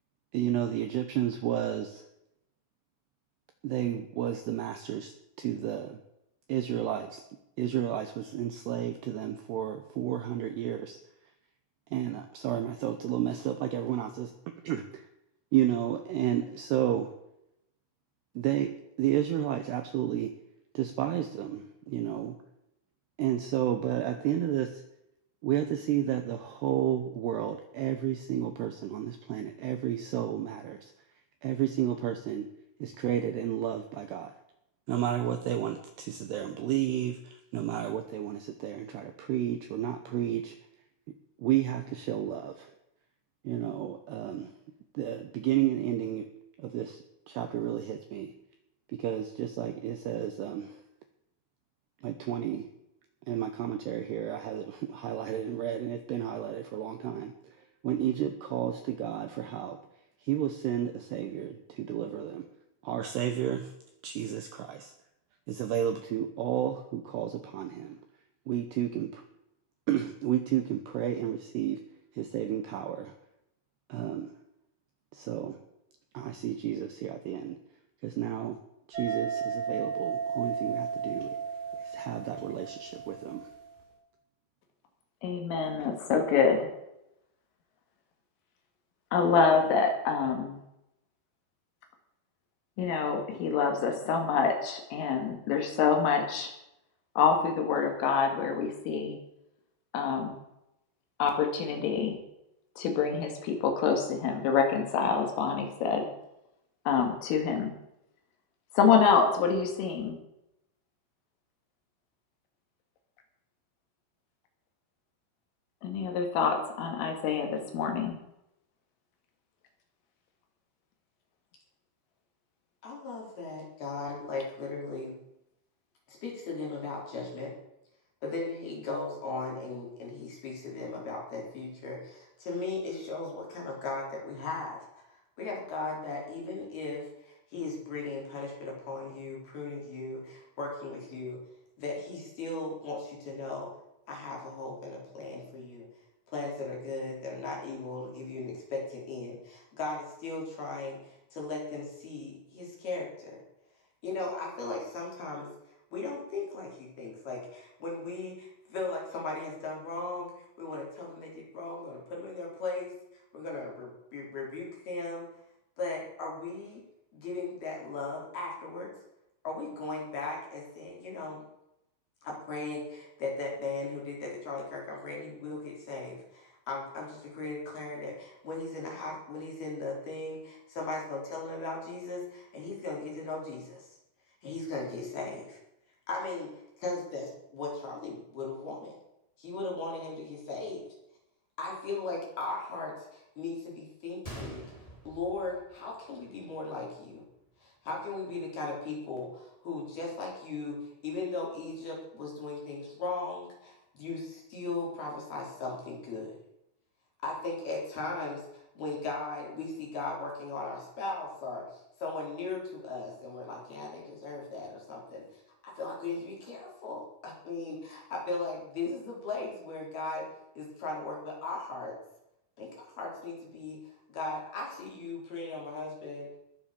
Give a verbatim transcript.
you know, the Egyptians was, they was the masters to the Israelites. Israelites was enslaved to them for four hundred years. And uh, sorry, my throat's a little messed up like everyone else's. You know, and so they, the Israelites absolutely despised them, you know. And so, but at the end of this, we have to see that the whole world, every single person on this planet, every soul matters. Every single person is created and loved by God. No matter what they want to sit there and believe, no matter what they want to sit there and try to preach or not preach, we have to show love. You know, um, the beginning and ending of this chapter really hits me, because just like it says, um, like twenty, in my commentary here, I have it highlighted in red, and it's been highlighted for a long time. When Egypt calls to God for help, he will send a Savior to deliver them. Our Savior, Jesus Christ, is available to all who calls upon him. We too can, we too can pray and receive his saving power. Um, so I see Jesus here at the end, because now Jesus is available. Only thing we have to do is have that relationship with him. Amen. That's so good. I love that, um, you know, he loves us so much, and there's so much all through the Word of God where we see um, opportunity to bring his people close to him, to reconcile, as Bonnie said, um, to him. Someone else, what are you seeing? Any other thoughts on Isaiah this morning? I love that God, like, literally speaks to them about judgment, but then he goes on and, and he speaks to them about that future. To me, it shows what kind of God that we have. We have a God that even if he is bringing punishment upon you, pruning you, working with you, that he still wants you to know, I have a hope and a plan for you. Plans that are good, that are not evil, to give you an expected end. God is still trying to let them see his character. You know, I feel like sometimes we don't think like he thinks. Like when we feel like somebody has done wrong, we want to tell them they did wrong. We're going to put them in their place. We're going to re- re- rebuke them. But are we giving that love afterwards? Are we going back and saying, you know, I'm praying that that man who did that to Charlie Kirk, I'm praying he will get saved. I'm I'm just decreeing and declaring that when he's in the house, when he's in the thing, somebody's gonna tell him about Jesus, and he's gonna get to know Jesus, and he's gonna get saved. I mean, because that's what Charlie would have wanted. He would have wanted him to get saved. I feel like our hearts need to be thinking, Lord, how can we be more like you? How can we be the kind of people who, just like you, even though Egypt was doing things wrong, you still prophesy something good? I think at times when God, we see God working on our spouse or someone near to us, and we're like, yeah, they deserve that or something, I feel like we need to be careful. I mean, I feel like this is the place where God is trying to work with our hearts. I think our hearts need to be, God, I see you praying on my husband.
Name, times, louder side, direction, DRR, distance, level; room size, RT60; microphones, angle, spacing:
voice 1, 0.3-2.0 3.6-6.0 6.5-7.2 7.6-11.0 11.9-14.3 14.6-15.1 15.5-17.1 18.4-18.7 19.0-20.3 20.7-22.4 23.2-24.8 25.4-30.9 31.4-32.5 32.8-34.3 34.9-40.6 41.4-42.7 43.4-44.5 44.9-46.3 46.6-48.3 48.9-50.8 52.0-52.7 53.3-57.6 57.8-59.8 60.2-62.5 62.8-63.7 64.0-64.9 65.5-68.0 68.5-69.2 69.9-71.8 72.1-73.1 73.9-74.3 75.1-75.6 76.1-77.6 78.0-78.6 78.9-81.4 81.8-83.5, right 11 dB, 80° right, 8 dB, 2.4 m, -31 dB
sound 1, 78.9-83.7, right 7 dB, 60° right, 4.9 m, -34 dB
voice 2, 85.2-86.7 89.1-90.6 92.8-96.5 97.2-99.2 99.9-100.4 101.2-102.2 102.8-106.1 106.9-107.7 108.8-110.2 115.8-118.2, left 6 dB, 80° left, 5 dB, 4.6 m, -26 dB
voice 3, 122.8-125.1 126.1-127.5 128.2-141.4 141.8-143.7 144.1-145.8 146.3-153.4 154.0-155.5 155.9-160.3 160.6-162.9 163.3-165.3 165.8-166.8 167.1-168.9 169.4-171.4 172.2-183.9 184.4-185.6 186.1-188.9 189.4-190.8 191.6-194.6 195.0-197.2 197.6-200.8 201.0-206.4 207.2-220.3 220.6-221.9 222.6-223.8 224.1-226.3, left 3 dB, 50° left, -2 dB, 6.0 m, -37 dB
Gunshot gunfire, 194.2-196.3 196.5-196.6 197.3-197.5, right 1 dB, 10° left, 2.1 m, -45 dB
21.0 x 7.4 x 6.8 m, 0.83 s
omnidirectional pair, 5.8 m